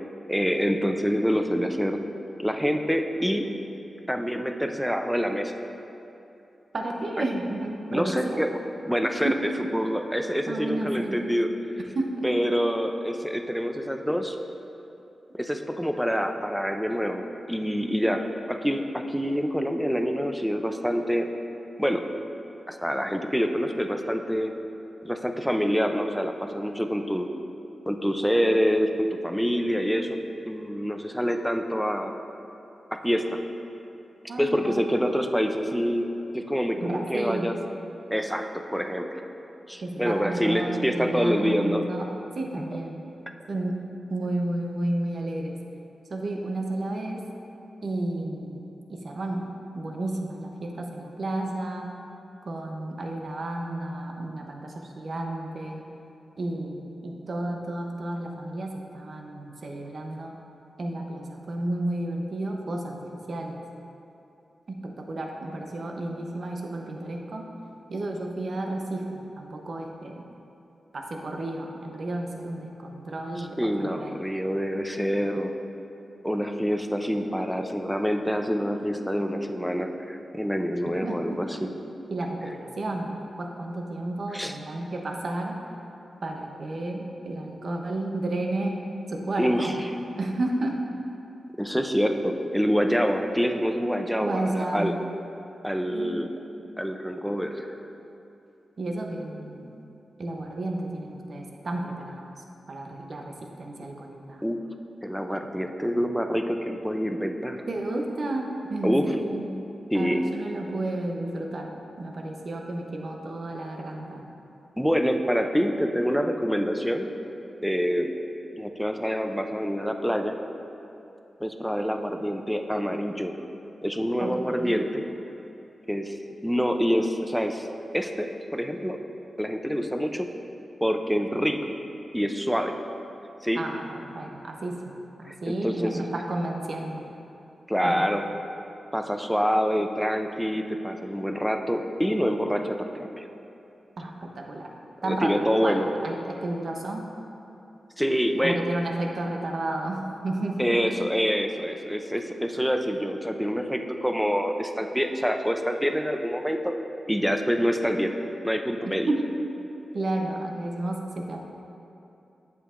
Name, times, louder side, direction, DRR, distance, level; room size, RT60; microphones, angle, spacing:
voice 1, 0.3-2.0 2.4-3.5 4.1-5.6 7.2-7.3 7.9-8.5 8.9-9.3 9.7-11.5 12.2-14.4 15.3-21.3 21.8-22.0 22.7-24.5 25.0-27.3 27.9-30.2 30.5-32.1 32.9-33.4 34.4-36.0 36.3-37.6 38.1-39.2 39.7-41.8 73.4-75.6 76.2-81.7 84.3-84.5 89.4-89.7 91.6-95.0 95.6-96.3 96.8-97.7 104.4-104.6 105.0-107.6 108.8-109.1 109.9-110.2 114.8-117.1 117.6-118.1 118.6-120.4 121.4-123.3 123.8-125.0 125.9-126.2 126.4-127.7 127.9-129.0 129.4-130.3 130.8-131.7 132.1-132.8 133.4-133.6 135.3-136.0 137.7-138.2 138.9-143.3 145.1-145.9 148.0-148.6 150.6-156.8 157.1-158.2 158.4-159.1, equal, ahead, 5 dB, 0.4 m, -26 dB
voice 2, 6.7-8.4 9.2-9.5 10.5-11.2 11.9-12.3 34.3-34.8 36.8-37.5 39.8-43.1 43.5-43.8 44.1-45.6 46.1-47.3 47.8-48.6 48.9-49.5 49.7-51.9 52.4-55.8 56.4-60.4 60.8-63.6 64.7-67.5 67.9-70.3 70.9-74.2 81.0-81.4 82.1-85.6 86.2-88.8 89.1-89.8 90.2-90.8 91.9-92.0 94.2-95.1 95.9-96.3 98.8-99.8 100.2-102.3 102.7-104.4 107.7-109.5 109.9-114.3 124.2-124.8 133.5-137.0 137.8-138.2 144.0-144.7 145.0-147.1 148.4-150.7 159.1-159.2 159.9-161.4, right 1 dB, 60° right, 2 dB, 0.7 m, -32 dB
8.0 x 6.9 x 2.5 m, 2.8 s
cardioid pair, 75°, 0 cm